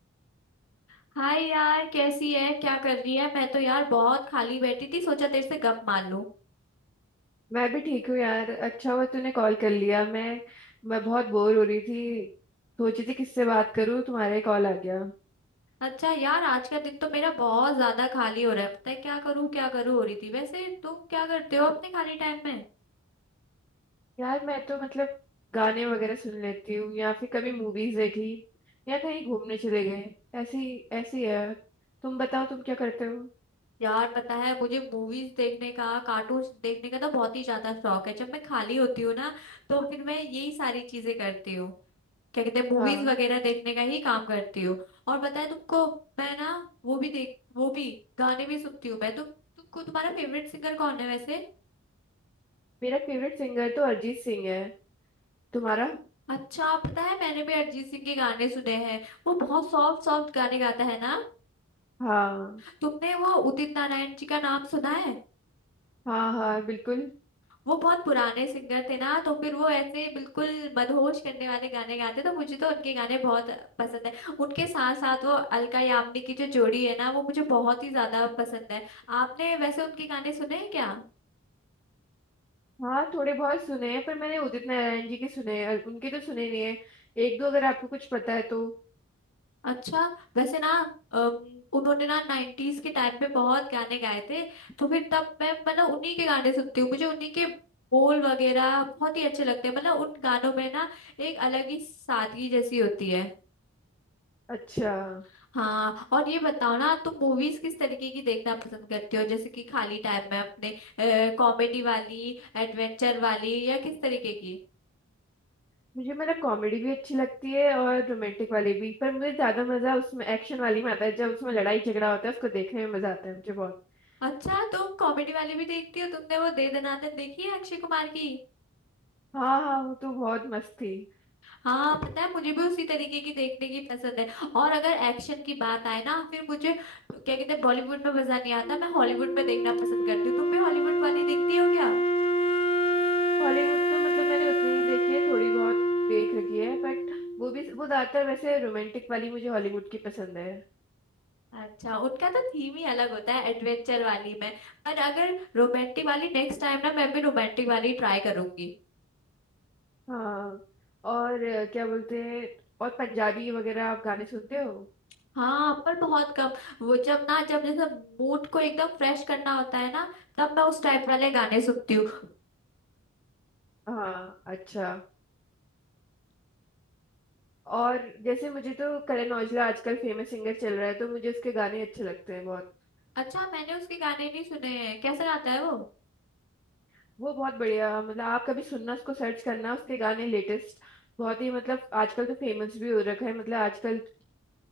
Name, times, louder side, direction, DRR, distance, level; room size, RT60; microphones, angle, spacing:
voice 1, 1.2-6.3 15.8-22.6 33.8-41.7 42.3-44.8 45.1-45.9 46.2-47.3 47.5-49.3 49.7-51.4 56.3-61.2 62.8-65.2 67.7-81.0 89.6-90.1 90.3-97.5 97.9-101.8 102.1-103.3 105.5-114.6 124.2-128.4 131.4-137.0 137.3-142.0 151.5-158.7 165.4-172.2 183.2-185.9, left 2 dB, 85° left, 6 dB, 2.2 m, -27 dB
voice 2, 7.5-12.3 12.8-15.1 24.2-25.1 25.5-28.4 28.9-31.5 32.0-33.3 42.7-43.1 52.8-54.7 55.5-56.0 62.0-62.6 66.1-67.1 82.8-88.7 104.5-105.2 115.9-123.7 129.3-131.0 143.4-145.7 146.1-150.6 160.1-160.6 161.0-162.5 162.8-164.9 173.9-175.0 177.7-182.6 187.2-194.2, equal, 5° left, 2 dB, 1.1 m, -29 dB
Wind instrument woodwind instrument, 138.6-147.7, equal, 25° left, 0.6 m, -26 dB
14.5 x 8.9 x 3.2 m, 0.32 s
head